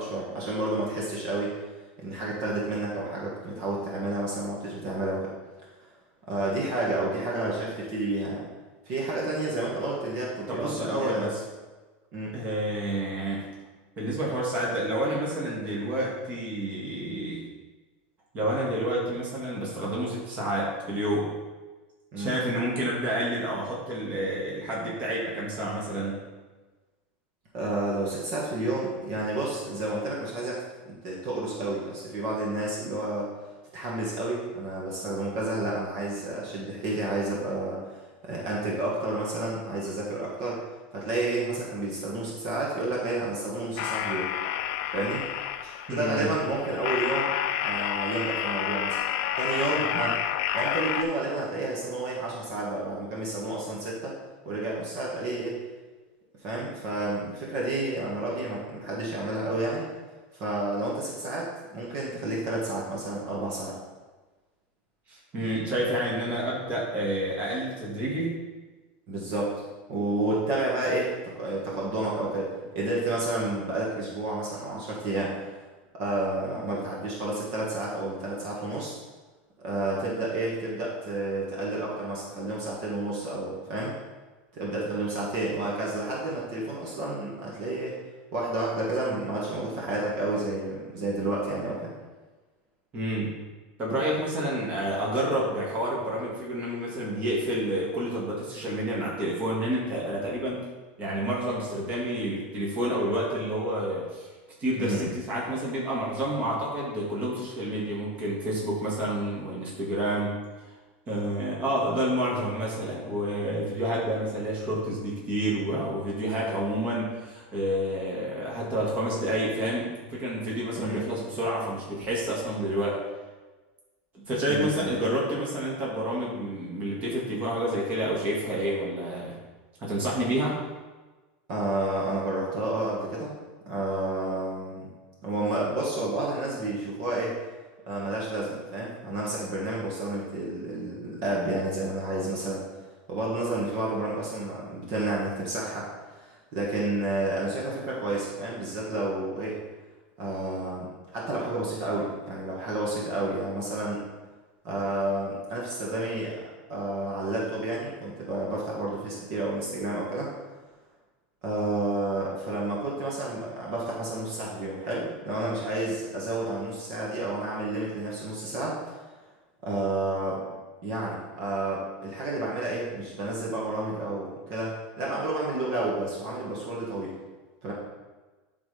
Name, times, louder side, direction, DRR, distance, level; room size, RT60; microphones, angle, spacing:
voice 1, 0.0-1.5 2.0-5.3 6.3-8.4 8.8-11.4 12.1-12.3 22.1-22.3 27.5-33.3 33.7-40.6 40.9-44.3 44.9-45.2 45.6-47.3 47.6-49.0 49.4-50.2 50.5-54.1 54.4-55.6 56.4-59.8 60.3-63.8 69.1-69.5 69.9-75.5 75.9-79.0 79.6-83.9 84.5-87.9 88.3-91.9 104.8-105.2 120.8-121.0 124.5-124.9 131.5-133.3 133.7-134.9 135.2-137.4 137.9-142.6 143.1-149.6 150.2-154.0 154.6-156.4 156.7-160.3 161.4-169.0 169.6-170.4 170.8-177.1 177.6-177.7, right 2 dB, 45° right, -4 dB, 1.5 m, -30 dB
voice 2, 10.5-11.4 12.3-13.5 14.0-17.4 18.3-21.3 22.2-26.2 45.9-46.3 65.1-68.4 92.9-93.4 93.8-100.6 101.0-104.3 104.6-110.4 111.1-123.0 124.1-129.3 129.8-130.6, right 1 dB, 25° right, -4 dB, 1.7 m, -29 dB
sound 1, 43.8-51.0, left 11 dB, 50° left, 0.4 m, -29 dB
11.5 x 4.0 x 3.4 m, 1.3 s
supercardioid pair, 165°, 6 cm